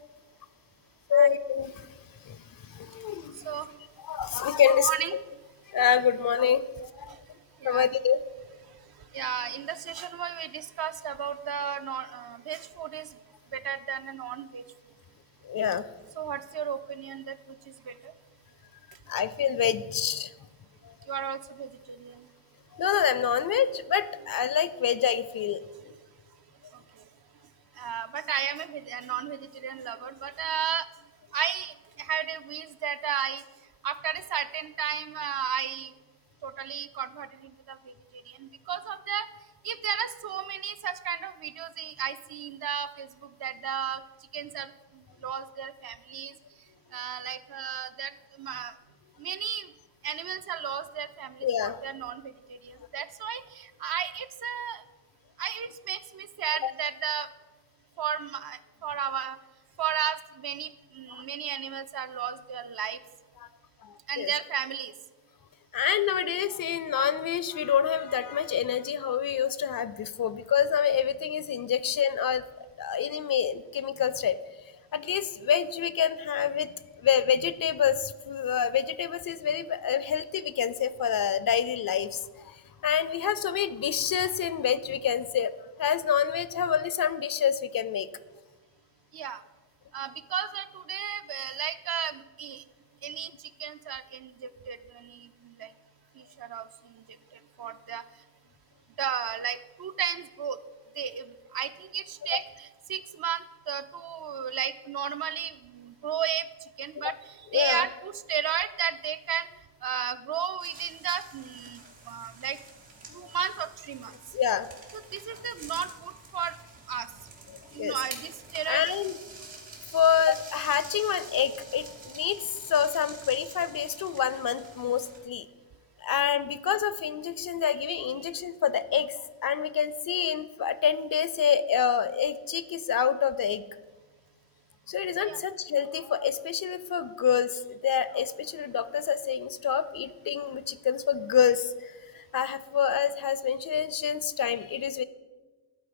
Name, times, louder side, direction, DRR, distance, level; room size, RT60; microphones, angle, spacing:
voice 1, 1.1-1.9 2.2-3.5 4.0-4.9 5.7-7.1 7.6-8.2 15.4-15.8 19.1-20.3 20.8-20.9 22.7-25.6 51.4-51.8 56.6-56.7 63.4-63.5 63.8-64.3 65.7-72.4 72.8-74.4 74.9-76.7 77.0-82.5 82.8-85.5 85.8-88.1 102.3-102.4 107.0-107.1 107.5-107.9 113.1-113.3 114.3-114.7 117.5-118.0 118.7-119.2 119.9-122.4 122.7-125.5 126.0-129.1 129.4-133.6 134.9-145.0, left 8 dB, 50° left, 15 dB, 0.5 m, -27 dB
voice 2, 3.3-3.7 4.8-5.2 7.1-7.2 7.6-7.9 8.7-13.2 13.5-14.6 16.2-18.1 21.1-22.3 26.7-27.0 27.7-30.9 31.3-33.4 33.8-35.9 36.4-39.3 39.6-44.0 44.3-46.3 46.9-48.7 49.2-49.7 50.0-54.8 55.4-57.3 58.0-59.4 59.8-63.0 64.1-64.9 89.1-89.4 89.9-92.6 93.0-95.7 96.2-98.1 99.0-100.6 101.0-109.5 109.8-112.6 113.1-114.2 114.9-116.6 116.9-117.1 117.7-118.9 128.2-128.3 135.2-135.4, right 8 dB, 55° right, 11 dB, 0.5 m, -34 dB
sound 1, 110.6-125.2, right 3 dB, 90° right, 1.6 m, -47 dB
11.5 x 4.1 x 5.2 m, 1.3 s
cardioid pair, 45°, 45 cm